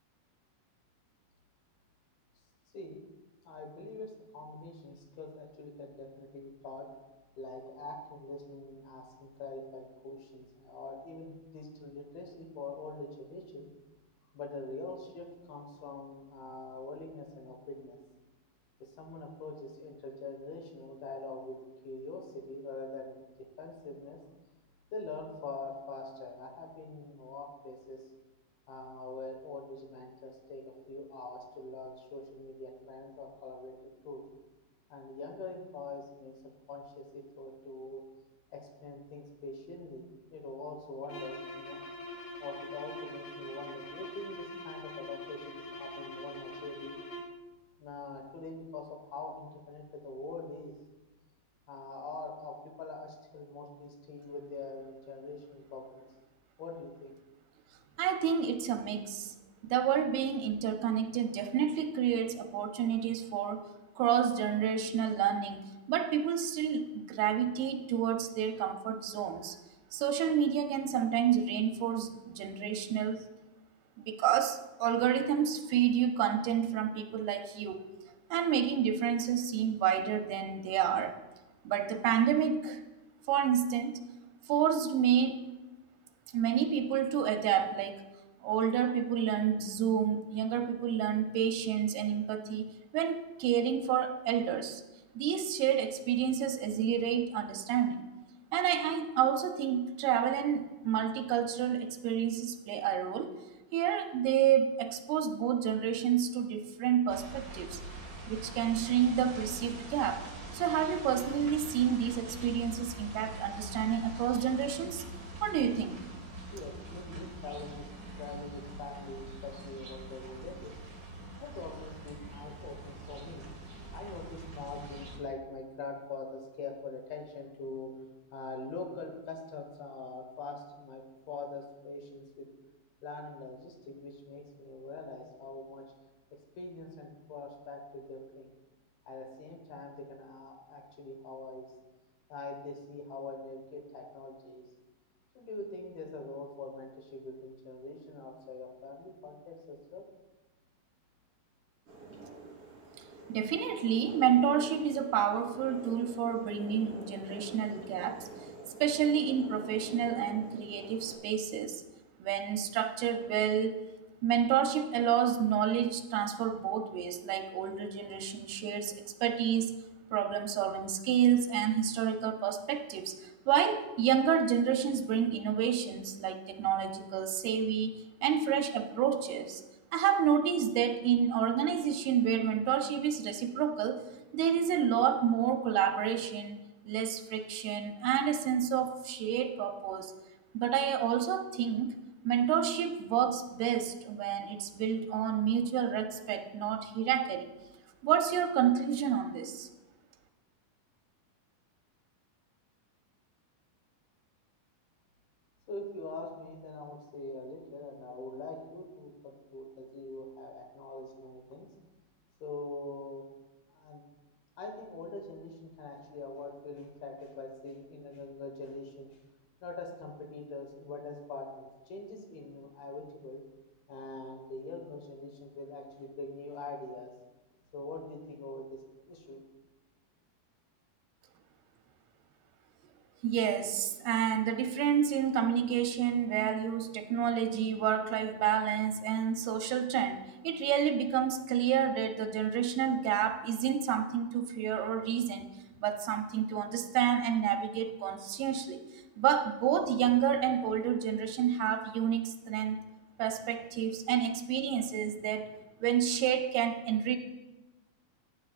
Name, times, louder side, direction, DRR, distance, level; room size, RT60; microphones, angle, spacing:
voice 1, 3.5-6.9 7.4-13.7 14.3-18.0 18.8-21.6 21.8-24.2 24.9-28.0 28.7-33.7 34.0-34.2 34.9-36.3 36.7-38.0 38.5-40.0 40.3-41.8 42.4-47.0 47.8-50.7 51.7-56.0 56.6-57.1 116.5-117.9 118.2-120.7 121.4-123.5 123.9-127.9 128.3-132.5 133.0-135.8 136.3-138.5 139.1-141.7 142.3-144.6 145.3-150.0 205.7-211.7 212.4-213.2 213.7-214.0 214.6-219.2 219.6-223.4 223.9-227.1 227.7-228.8 229.0-229.4, left 3 dB, 80° left, 3 dB, 3.3 m, -43 dB
sound 1, 41.0-47.4, left 1 dB, 60° left, 1.8 m, -44 dB
voice 2, 58.0-59.3 59.6-63.6 64.0-69.6 69.9-73.3 74.0-77.9 78.3-81.1 81.7-82.8 83.3-84.0 84.5-85.4 86.3-88.0 88.4-92.6 92.9-94.8 95.2-98.0 98.5-103.3 103.7-107.8 108.3-110.2 110.5-115.0 115.4-116.0 153.3-158.3 158.8-161.8 162.2-163.8 164.2-169.0 169.2-169.7 170.1-179.6 179.9-184.1 184.3-186.6 186.9-190.1 190.5-192.0 192.2-197.5 198.0-199.7 233.2-245.5 245.8-248.8 249.2-252.8 253.2-257.2, right 9 dB, 85° right, 7 dB, 2.6 m, -29 dB
sound 2, 107.1-125.2, right 1 dB, 40° right, 1.5 m, -44 dB
sound 3, 151.9-161.2, right 2 dB, 60° right, 4.5 m, -47 dB
15.0 x 8.9 x 2.4 m, 1.1 s
omnidirectional pair, 4.3 m